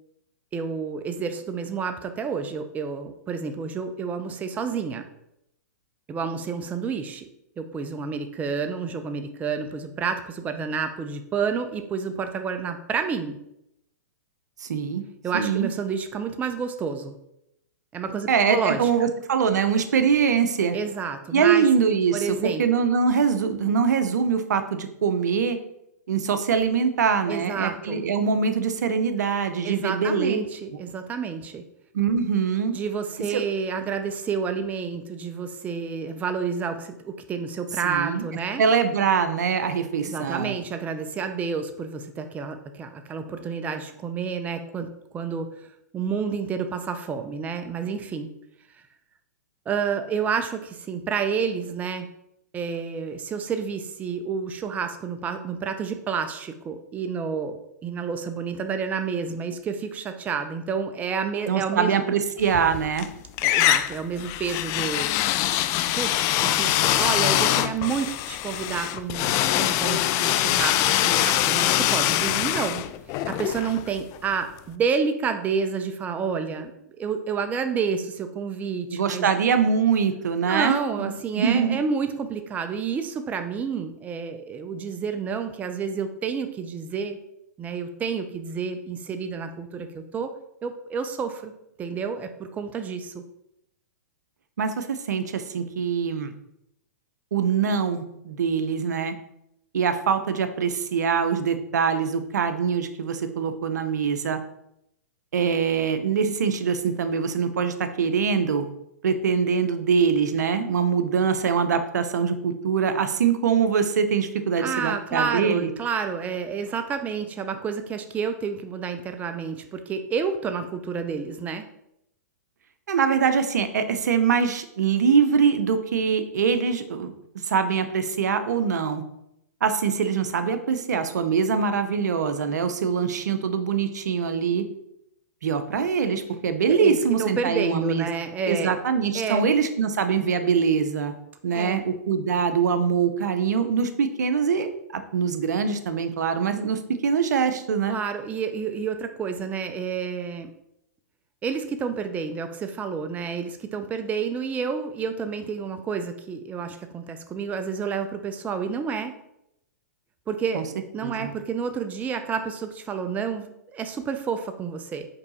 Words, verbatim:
eu exerço do mesmo hábito até hoje. Eu eu, por exemplo, hoje eu eu almocei sozinha. Eu almocei um sanduíche. Eu pus um americano, um jogo americano, pus o prato, pus o guardanapo de pano e pus o porta-guardanapo pra mim. Sim, Eu acho que o meu sim. sanduíche fica muito mais gostoso. É uma coisa É, é como psicológica. você falou, né, uma experiência. Exato, E é mas, lindo por isso, porque não exemplo não resu não resume o fato de comer em só se alimentar, né, é aquele exato, é um momento de serenidade, de ver beleza. exatamente, exatamente. Uhum. De Isso você agradecer o alimento, de você valorizar o que você o que tem no seu sim, prato, é né. celebrar, né, a refeição. Exatamente, agradecer a Deus por você ter aquela aquela aquela oportunidade de comer, né, quando quando o mundo inteiro passa fome, né, mas enfim. Hã, eu acho que sim, para eles, né, eh, se eu servisse o churrasco no pa no prato de plástico e no e na louça bonita, daria na mesma, é isso que eu fico chateada. Então é a me Não é o sabem mesmo apreciar, né. é, exato, é o mesmo peso do putz, assim, olha, eu gostaria muito de te convidar para um pra um encontro de churrasco aqui, como é que pode? Dizem não. A pessoa não tem a delicadeza de falar: "Olha, eu eu agradeço o seu convite, mas" Gostaria muito, né. não, assim, é é muito complicado. E isso para mim, eh, o dizer não, que às vezes eu tenho que dizer, né, eu tenho que dizer, inserida na cultura que eu tô, eu eu sofro, entendeu? É por conta disso. Mas você sente, assim, que o não deles, né, e a falta de apreciar os detalhes, o carinho de que você colocou na mesa, eh, nesse sentido, assim, também você não pode estar querendo, pretendendo deles, né, uma mudança, é uma adaptação de cultura, assim como você tem dificuldade de se Ah, adaptar claro, dele? claro, é, exatamente. É uma coisa que acho que eu tenho que mudar internamente, porque eu tô na cultura deles, né? É, na verdade, assim, é é ser mais livre do que eles uh, sabem apreciar ou não. Assim, se eles não sabem apreciar a sua mesa maravilhosa, né, o seu lanchinho todo bonitinho ali, pior para eles, porque é É, eles que belíssimo estão sentar em uma perdendo, mesa. né? É, Exatamente, são é, eles que não sabem ver a beleza, né, é. o cuidado, o amor, o carinho nos pequenos e a nos grandes também, claro, mas nos pequenos gestos, né. Claro, e, e, e outra coisa, né? É, eles que estão perdendo, é o que você falou, né? Eles que estão perdendo e eu, e eu também tenho uma coisa que eu acho que acontece comigo, às vezes eu levo pro pessoal e não é. Com Porque não é, certeza. porque no outro dia aquela pessoa que te falou não é super fofa com você.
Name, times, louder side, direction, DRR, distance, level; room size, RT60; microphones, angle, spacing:
voice 1, 0.5-5.1 6.1-7.3 7.6-13.4 15.2-17.1 17.9-19.1 20.7-21.7 22.1-22.8 27.3-28.0 29.6-31.6 32.7-38.6 40.0-44.9 45.1-45.5 45.9-48.3 49.7-52.1 52.5-61.9 63.4-65.1 65.9-66.1 66.4-72.9 73.3-76.7 77.0-79.3 80.4-87.2 87.6-90.3 90.6-91.5 91.8-93.2 114.6-121.7 136.7-138.8 139.1-139.5 141.5-141.8 147.9-150.5 151.4-159.1 160.3-165.1, right 6 dB, 15° right, 8 dB, 0.5 m, -29 dB
voice 2, 14.6-15.0 15.3-15.7 18.3-20.8 21.3-25.6 26.1-30.4 31.9-32.7 33.3-33.4 37.8-38.2 38.6-40.5 61.5-63.1 78.9-81.8 94.6-96.3 97.3-99.1 99.7-104.4 105.3-108.7 109.0-115.7 122.9-127.1 127.4-129.0 129.6-134.7 135.4-138.1 138.5-141.1 141.4-148.0 160.5-160.6 161.0-161.3, right 6 dB, 80° right, 9 dB, 0.7 m, -23 dB
sound 1, 62.5-63.1 63.4-74.3, left 13 dB, 35° left, 0.3 m, -23 dB
5.3 x 4.7 x 4.1 m, 0.80 s
hypercardioid pair, 130°, 9 cm